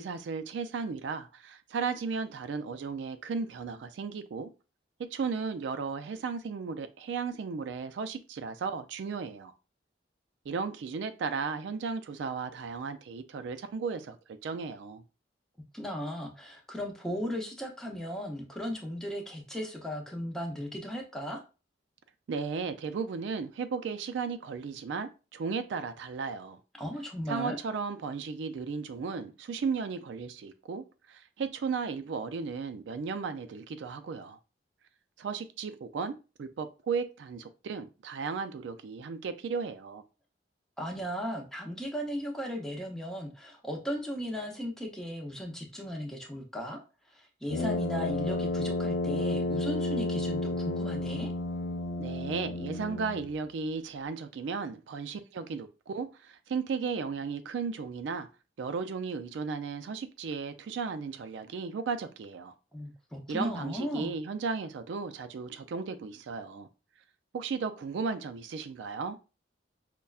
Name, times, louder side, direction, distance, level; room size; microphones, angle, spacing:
voice 1, 0.0-4.5 5.0-9.5 10.5-15.0 22.3-26.6 27.3-34.4 35.2-40.0 52.0-58.3 58.6-62.5 63.3-66.7 67.3-69.2, right 5 dB, 70° right, 0.3 m, -35 dB
voice 2, 15.7-21.4 26.7-27.6 40.8-46.8 47.1-51.3 62.7-64.1, equal, 5° left, 0.6 m, -36 dB
Brass instrument, 47.5-53.4, left 2 dB, 65° left, 0.5 m, -32 dB
5.3 x 2.2 x 2.3 m
head